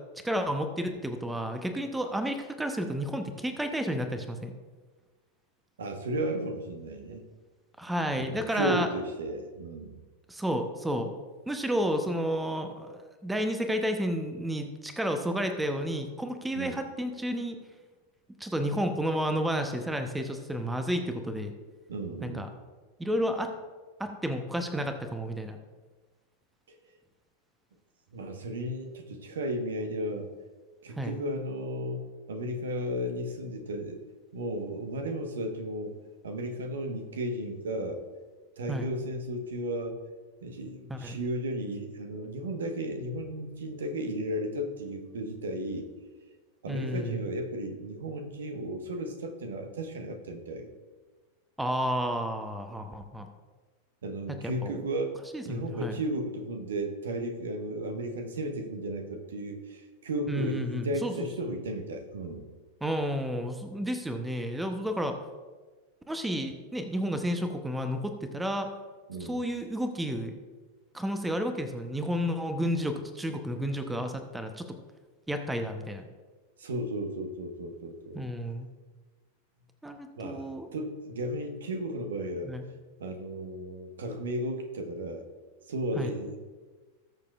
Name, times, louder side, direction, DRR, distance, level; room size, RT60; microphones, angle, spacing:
voice 1, 0.2-4.5 7.8-8.9 10.3-11.1 11.5-17.6 18.4-21.5 22.2-22.5 23.0-23.5 24.0-25.6 31.0-31.2 38.7-38.9 40.9-41.2 46.7-47.2 51.6-53.3 54.4-54.8 55.3-56.0 60.3-61.3 62.8-65.2 66.1-68.7 69.2-70.3 70.9-74.7 75.3-76.1 78.1-78.7 79.8-80.7 82.5-82.6 86.0-86.2, equal, 5° right, 6 dB, 0.9 m, -31 dB
voice 2, 5.8-7.2 8.1-10.0 16.5-16.8 21.9-22.5 28.1-30.3 30.8-34.0 34.3-35.9 36.2-38.0 38.6-40.0 40.4-45.9 46.6-50.7 54.0-55.1 55.4-62.5 69.1-69.4 76.6-78.2 80.2-82.5 83.0-85.2 85.7-86.4, right 1 dB, 65° right, 5 dB, 1.3 m, -34 dB
19.0 x 6.8 x 2.5 m, 1.3 s
figure-of-eight pair, 90°, 0 cm